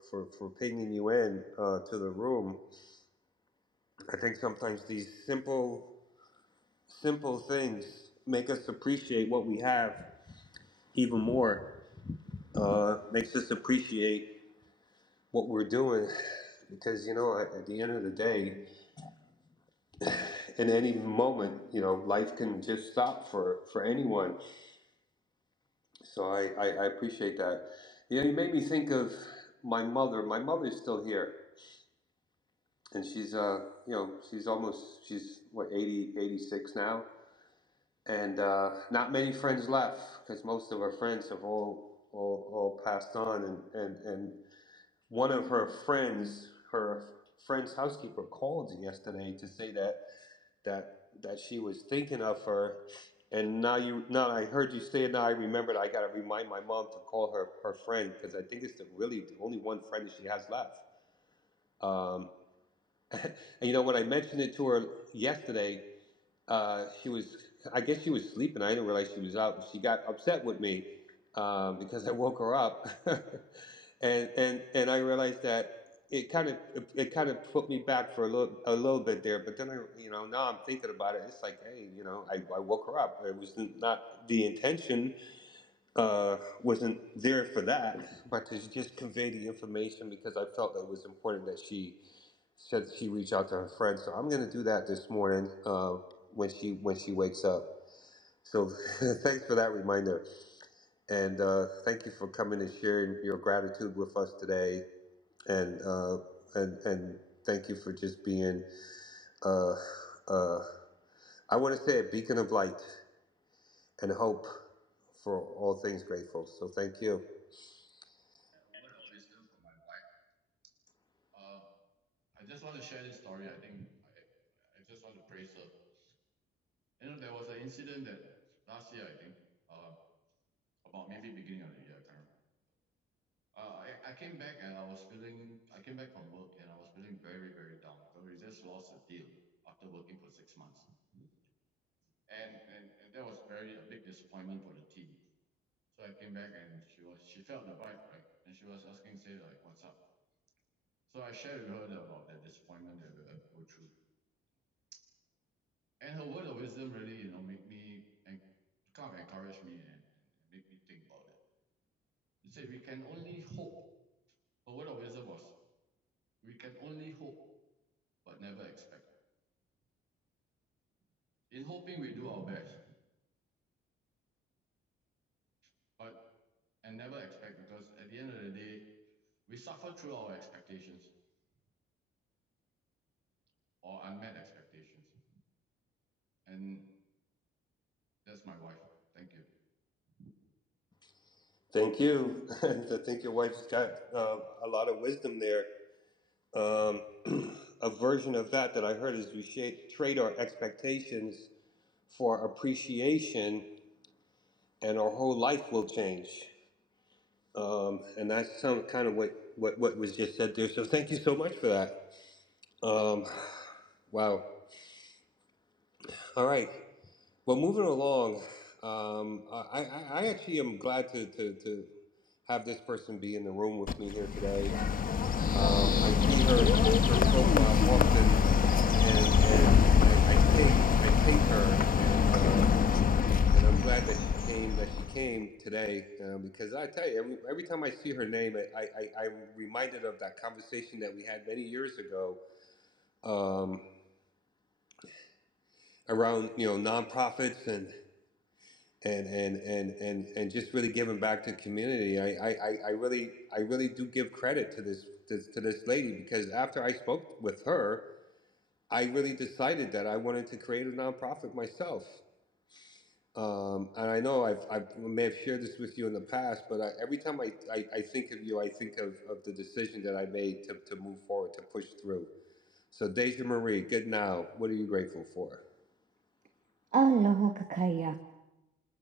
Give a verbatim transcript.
for, for pinging you in uh, to the room. I think sometimes these simple, simple things make us appreciate what we have even more. Uh, makes us appreciate what we're doing, because you know, at, at the end of the day, in any moment, you know, life can just stop for, for anyone. So I, I, I appreciate that. You know, you made me think of my mother. My mother's still here, and she's uh, you know, she's almost she's what eighty, eighty-six now, and uh, not many friends left because most of our friends have all all, all passed on, and, and and one of her friends, her friend's housekeeper, called yesterday to say that that that she was thinking of her. And now you, now I heard you say it. Now I remembered. I got to remind my mom to call her her friend, because I think it's the really the only one friend that she has left. Um, and you know, when I mentioned it to her yesterday, uh, she was, I guess she was sleeping. I didn't realize she was out. She got upset with me um, because I woke her up, and and and I realized that it kind of it, it kind of put me back for a little a little bit there. But then I, you know, now I'm thinking about it. It's like, hey, you know, I, I woke her up. It was not the intention, uh, wasn't there for that, but to just convey the information, because I felt that it was important that she said she reach out to her friends. So I'm going to do that this morning uh, when she when she wakes up. So thanks for that reminder, and uh, thank you for coming and sharing your gratitude with us today, and uh, and and thank you for just being uh, uh, I want to say a beacon of light and hope for all things grateful. So thank you. Word of wisdom from my wife. Uh, I just want to share this story. I think I, I just want to praise her. You know, there was an incident that last year, I think, uh, about maybe beginning of the year, I can't remember. Uh, I, I came back and I was feeling, I came back from work and I was feeling very, very down because we just lost a deal after working for six months. And, and, and that was very a big disappointment for the team. So I came back and she was, she felt the vibe, right? And she was asking, say, like, what's up? So I shared with her about the disappointment that we had to go through. And her word of wisdom really, you know, make me, and kind of encourage me and, and make me think about it. She said, we can only hope. Her word of wisdom was, we can only hope, but never expect. In hoping, we do our best, but and never expect, because at the end of the day, we suffer through our expectations or unmet expectations. And that's my wife. Thank you. Thank you. I think your wife's got uh, a lot of wisdom there. Um, a version of that that I heard is we sh- trade our expectations for appreciation, and our whole life will change. Um, and that's some kind of what, what, what was just said there. So thank you so much for that. Um, wow. All right. Well, moving along, um, I, I, I actually am glad to, to, to have this person be in the room with me here today. Um, I see her, her profile often, and, and I, I thank I thank her, and, uh, and I'm glad that she came that she came today, uh, because I tell you, every, every time I see her name, I, I, I'm reminded of that conversation that we had many years ago. Um, around, you know, nonprofits and and and and and, and just really giving back to the community. I, I, I really I really do give credit to this, this to this lady, because after I spoke with her, I really decided that I wanted to create a nonprofit myself. Um, and I know I've, I've I may have shared this with you in the past, but I, every time I, I, I think of you, I think of, of the decision that I made to, to move forward, to push through. So Deja Marie, good now. What are you grateful for? Aloha kakaya.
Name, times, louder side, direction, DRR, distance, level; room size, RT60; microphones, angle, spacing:
voice 1, 0.1-3.0 4.0-5.8 6.9-9.9 10.3-10.5 10.9-11.7 12.0-14.2 15.3-19.1 20.0-24.8 26.0-31.8 32.9-37.1 38.1-44.8 45.1-47.1 47.4-50.4 50.6-50.9 51.2-56.9 57.1-60.7 61.8-62.3 63.1-65.8 66.5-70.8 71.3-73.2 73.5-75.7 76.1-85.6 85.9-92.3 92.6-96.0 96.3-97.6 97.9-98.2 98.4-100.7 101.1-104.8 105.5-106.2 106.5-107.1 107.4-110.8 111.2-113.0 114.0-114.7 115.2-117.2 117.5-117.8 119.0-119.1 191.7-195.7 196.5-201.5 202.1-203.7 204.8-206.5 207.5-212.4 212.8-213.9 214.1-214.4 214.7-215.2 216.0-216.8 217.5-221.9 222.5-224.7 225.5-228.4 229.0-232.7 233.5-242.3 243.2-243.9 245.0-245.3 246.1-248.0 248.6-248.8 249.0-258.0 258.9-262.2 262.7-263.0 263.3-271.5 271.7-272.3 272.9-275.6, left 3 dB, 20° left, 9 dB, 1.5 m, -34 dB
voice 2, 118.5-120.0 120.6-120.7 121.3-121.7 122.3-124.2 124.6-125.7 125.9-126.1 127.0-128.2 128.7-129.4 129.7-129.9 130.8-132.3 133.5-139.4 139.6-140.8 141.1-141.3 142.3-145.1 146.0-149.9 151.1-153.9 154.9-155.1 156.0-158.4 158.9-160.0 160.4-161.4 162.4-163.7 164.7-165.5 166.4-167.3 168.3-169.0 171.5-172.8 176.0-176.2 176.8-178.8 179.5-181.1 183.8-185.0 186.5-186.8 188.3-188.9 189.1-189.4 190.2-190.3, right 3 dB, 60° right, 5 dB, 6.3 m, -50 dB
Bird, 223.9-235.3, left 6 dB, 45° left, 1.2 m, -25 dB
voice 3, 276.9-278.2, right 5 dB, 40° right, 7 dB, 1.8 m, -26 dB
28.0 x 27.5 x 6.8 m, 0.94 s
cardioid pair, 90°, 20 cm